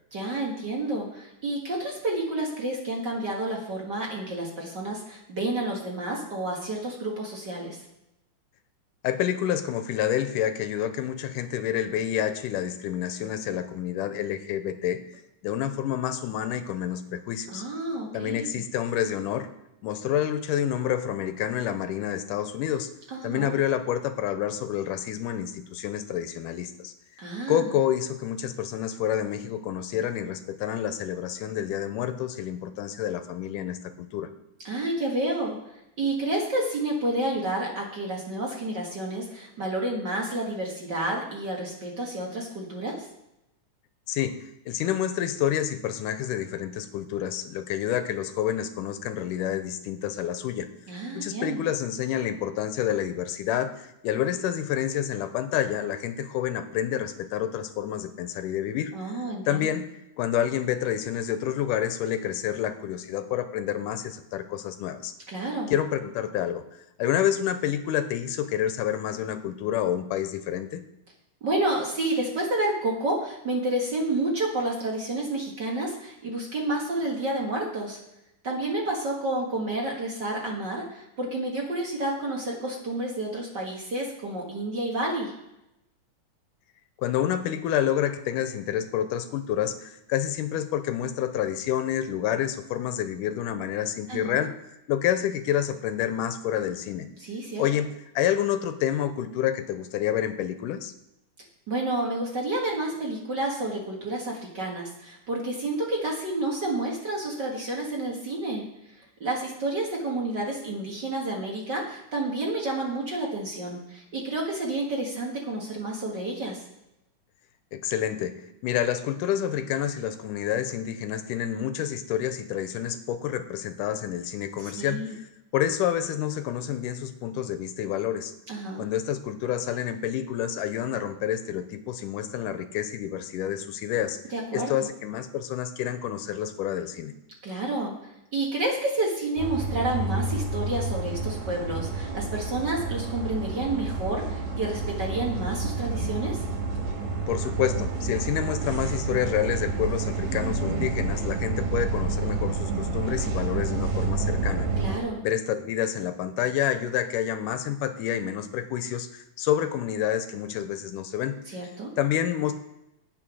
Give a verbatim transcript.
Ya entiendo. ¿Y qué otras películas crees que han cambiado la forma en que las personas ven a los demás o a ciertos grupos sociales? Hay películas como Filadelfia que ayudó a que mucha gente viera el V I H y la discriminación hacia la comunidad L G B T de una forma más humana y con menos prejuicios. Ah, ok. También existe Hombres de Honor, mostró la lucha de un hombre afroamericano en la Marina de Estados Unidos. También Ajá. abrió la puerta para hablar sobre el racismo en instituciones tradicionalistas. Ah, Coco hizo que muchas personas fuera de México conocieran y respetaran la celebración del Día de Muertos y la importancia de la familia en esta cultura. ah, ya veo. ¿Y crees que el cine puede ayudar a que las nuevas generaciones valoren más la diversidad y el respeto hacia otras culturas? Sí, el cine muestra historias y personajes de diferentes culturas, lo que ayuda a que los jóvenes conozcan realidades distintas a la suya. Ah, Muchas bien. películas enseñan la importancia de la diversidad y al ver estas diferencias en la pantalla, la gente joven aprende a respetar otras formas de pensar y de vivir. Oh, entiendo. También, cuando alguien ve tradiciones de otros lugares, suele crecer la curiosidad por aprender más y aceptar cosas nuevas. Claro. Quiero preguntarte algo. ¿Alguna vez una película te hizo querer saber más de una cultura o un país diferente? Bueno, sí, después de ver Coco, me interesé mucho por las tradiciones mexicanas y busqué más sobre el Día de Muertos. También me pasó con Comer, Rezar, Amar, porque me dio curiosidad conocer costumbres de otros países como India y Bali. Cuando una película logra que tengas interés por otras culturas, casi siempre es porque muestra tradiciones, lugares o formas de vivir de una manera simple y Ajá, real, lo que hace que quieras aprender más fuera del cine. sí, cierto. Oye, ¿hay algún otro tema o cultura que te gustaría ver en películas? Bueno, me gustaría ver más películas sobre culturas africanas, porque siento que casi no se muestran sus tradiciones en el cine. Las historias de comunidades indígenas de América también me llaman mucho la atención y creo que sería interesante conocer más sobre ellas. Excelente. Mira, las culturas africanas y las comunidades indígenas tienen muchas historias y tradiciones poco representadas en el cine comercial. Sí, Por eso a veces no se conocen bien sus puntos de vista y valores. ajá, Cuando estas culturas salen en películas, ayudan a romper estereotipos y muestran la riqueza y diversidad de sus ideas. de Esto hace acuerdo. que más personas quieran conocerlas fuera del cine. Claro. ¿Y crees que si el cine mostrara más historias sobre estos pueblos, las personas los comprenderían mejor y respetarían más sus tradiciones? Por supuesto, si el cine muestra más historias reales de pueblos africanos o indígenas, la gente puede conocer mejor sus costumbres y valores de una forma cercana. Claro. Ver estas vidas en la pantalla ayuda a que haya más empatía y menos prejuicios sobre comunidades que muchas veces no se ven. ¿Cierto? También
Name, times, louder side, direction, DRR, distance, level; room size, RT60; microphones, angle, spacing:
voice 1, 0.1-7.8 17.5-18.5 23.1-23.5 27.2-27.8 34.6-43.1 50.9-51.6 58.9-59.7 65.3-65.7 71.4-78.0 78.4-85.3 94.1-94.5 97.2-97.6 101.7-108.6 109.0-116.6 124.6-125.1 128.5-128.9 134.3-134.7 137.4-146.5 154.8-155.2 161.5-161.9, right 2 dB, 40° right, -1 dB, 1.9 m, -30 dB
voice 2, 9.0-15.0 15.4-17.6 18.1-19.5 19.8-22.9 23.2-26.9 27.5-34.3 44.1-50.7 51.2-58.9 59.5-59.9 60.2-65.1 65.7-66.6 67.0-70.8 87.0-94.5 94.9-97.1 97.6-97.9 98.2-100.9 117.7-125.2 125.5-128.3 128.8-134.2 134.5-137.1 147.3-154.7 155.2-161.4 162.0-162.5, left 10 dB, 90° left, 10 dB, 2.3 m, -28 dB
sound 1, 139.4-155.0, right 3 dB, 80° right, 3.6 m, -29 dB
10.0 x 8.6 x 6.2 m, 0.89 s
omnidirectional pair, 3.7 m